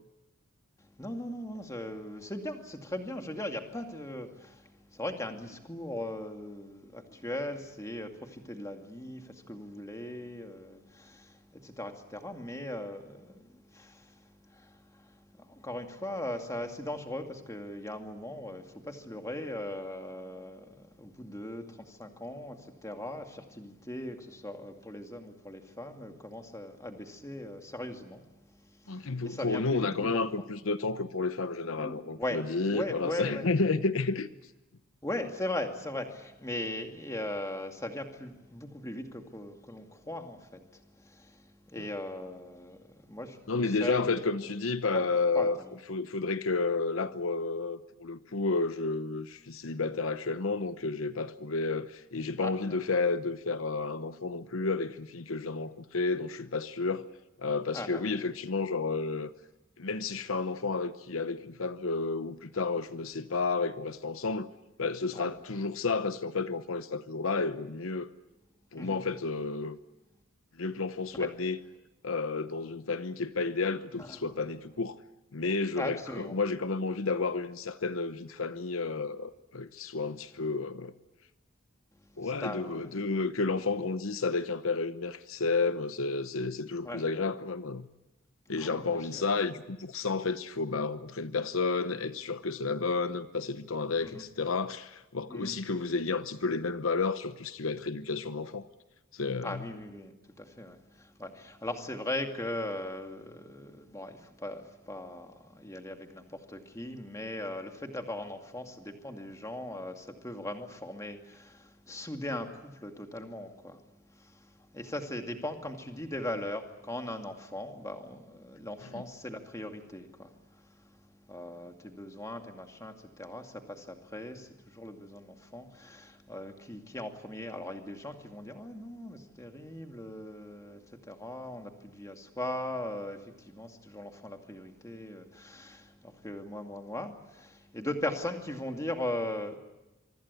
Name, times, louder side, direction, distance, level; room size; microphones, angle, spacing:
voice 1, 0.8-30.2 31.8-33.5 35.0-44.3 44.9-45.1 45.3-45.8 52.4-52.8 57.7-58.0 65.2-65.3 68.8-69.0 71.1-71.3 74.0-74.2 75.8-76.3 82.0-83.2 83.5-83.6 86.8-87.1 88.6-89.2 94.0-94.2 95.3-95.5 99.4-100.1 100.4-113.8 114.1-139.6, left 1 dB, 15° left, 2.3 m, -39 dB
voice 2, 28.9-34.3 41.8-41.9 43.5-45.6 45.9-57.1 57.4-59.3 59.8-64.5 64.8-68.1 68.7-69.8 70.6-71.6 72.0-75.0 75.3-80.9 82.2-87.9 88.5-98.7 99.1-99.6 118.9-119.0, left 4 dB, 75° left, 0.9 m, -31 dB
26.0 x 24.5 x 8.3 m
head